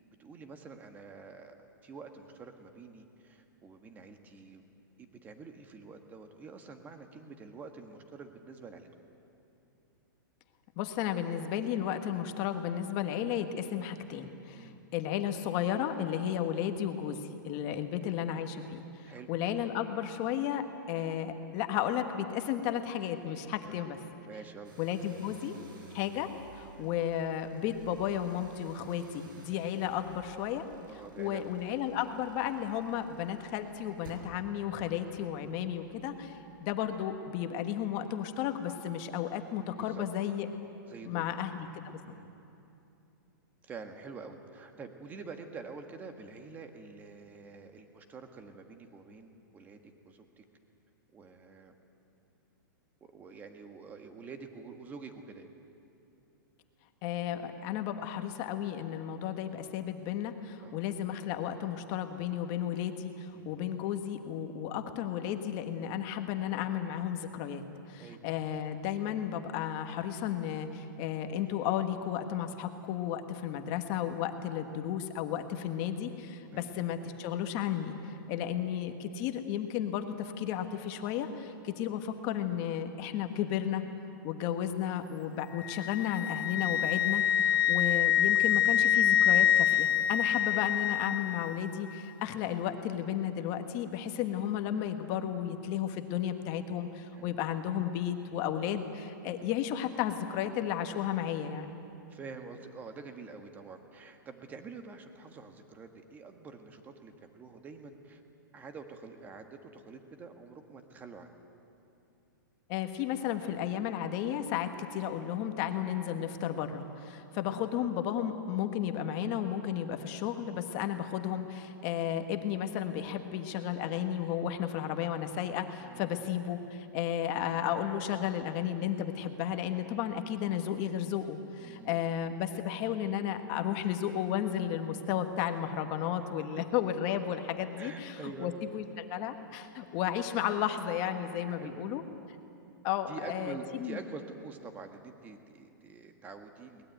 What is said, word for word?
بتقولي مثلًا أنا في وقت مشترك ما بيني وما بين عيلتي، إيه بتعملوا إيه في الوقت دوّة؟ وإيه أصلًا معنى كلمة الوقت المشترك بالنسبة لعيلتكم؟ بُص، أنا بالنسبة لي الوقت المشترك بالنسبة للعيلة يتقسم حاجتين، العيلة الصغيرة اللي هي ولادي وجوزي، ال البيت اللي أنا عايشة فيه، حلو. والعيلة الأكبر شوية آآ لأ هاقول لك بيتقسم ثلاث حاجات مش حاجتين بس، ماشي يالّا. ولادي وجوزي حاجة، وبيت بابايا ومامتي واخواتي دي عيلة أكبر شوية، آه، دي و عيلة أكبر. والعيلة الأكبر بقى اللي هم بنات خالتي وبنات عمي وخالاتي وعمامي وكده، ده برضه بيبقى ليهم وقت مشترك بس مش أوقات متقاربة بالضبط، زي زي دول. مع أهلي كده بالضبط. فعلًا حلو أوي. طيب قولي لي بقى نبدأ الأول كده بالعيلة ال المشتركة اللي ما بينِك وما بين ولادِك وزوجتِك و و ويعني و ولادِك وج وزوجِك وكده يعني. آآ أنا بابقى حريصة أوي إن الموضوع ده يبقى ثابت بيننا، آه، ولازم أخلق وقت مشترك بيني وبين ولادي وبين جوزي و وأكتر ولادي، لإن أنا حابة إن أنا أعمل معاهم ذكريات. أيوه، آآ دايمًا بابقى حريصة إن آآ أنتم آه ليكم وقت مع أصحابكم، وقت في المدرسة، ووقت للدروس أو وقت في النادي، بس أيوه، ما تتشغلوش عني، لإني كتير يمكن برضه تفكيري عاطفي شوية، كتير بافكّر إن إحنا كبرنا واتجوّزنا وب واتشغلنا عن أهلنا وبعدنا، ويمكن ما كانش في ذكريات كافية. أنا حابة بقى إن أنا أعمل مع ولادي أخلق الوقت اللي بيننا دلوقتي، بحيث إن هُم لمّا يكبروا ويتلهوا في الدنيا بتاعتهم أيوه. ويبقى عندهم بيت وأولاد، آآ يعيشوا حتى على الذكريات اللي عاشوها معايا يعني. فاهم قصدِك آه، ده جميل أوي طبعًا. طَب بتعملوا إيه بقى عشان تحافظوا على الذكريات دي؟ إيه أكبر النشاطات اللي بتعملوها ودايمًا عادة وتقال عادات وتقاليد كده عمركم ما تتخلّوا عنها؟ آآ في مثلًا في الأيام العادية ساعات كتير أقول لهم تعالوا ننزل نفطر برّه، فباخدهم باباهم ممكن يبقى معانا وممكن يبقى في الشغل، بس أنا باخدهم آآ ابني مثلًا بيحب يشغّل أغاني وهو وإحنا في العربية وأنا سايقة، فباسيبه آآ أقول له شغّل الأغاني اللي أنت بتحبها، لإن طبعًا أكيد أنا ذوقي غير ذوقه، آآ بس باحاول إن أنا أروح لذوقه وأنزل للمستوى بتاع المهرجانات وال والراب والحاجات دي، أيوه. وأسيبه يشغّلها وأعيش مع اللحظة يعني زي ما بيقولوا. آه، دي آآ أجمل دي دي أجمل طقوس طبعًا إن أنتِ ت ت تعوّديه إنِّك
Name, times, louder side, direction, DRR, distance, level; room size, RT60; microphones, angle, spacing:
voice 1, 0.2-4.6 5.0-8.9 14.5-14.8 17.8-18.1 19.0-19.3 23.6-23.8 24.2-24.7 26.7-26.8 30.9-31.5 34.9-35.5 39.7-40.0 40.9-41.5 42.0-42.3 43.6-50.4 51.1-51.8 53.0-55.5 60.6-60.8 63.3-63.6 68.0-68.2 76.5-76.7 90.5-90.7 97.1-97.4 102.1-108.2 108.5-111.3 117.5-117.6 125.8-126.2 131.6-132.0 136.5-136.6 137.8-138.5 141.5-141.9 143.1-146.8, right 4 dB, 15° right, 6 dB, 1.5 m, -47 dB
voice 2, 10.8-24.0 24.8-25.5 25.9-30.7 31.2-40.5 41.0-42.0 57.0-83.9 84.2-101.7 112.7-138.8 139.1-142.0 142.8-144.0, left 10 dB, 35° left, 7 dB, 1.4 m, -33 dB
sound 1, 24.6-37.0, right 2 dB, 70° right, 5.6 m, -55 dB
Wind instrument woodwind instrument, 85.6-91.6, left 10 dB, 70° left, 0.6 m, -26 dB
22.5 x 20.0 x 9.2 m, 2.7 s
hypercardioid pair, 160°, 11 cm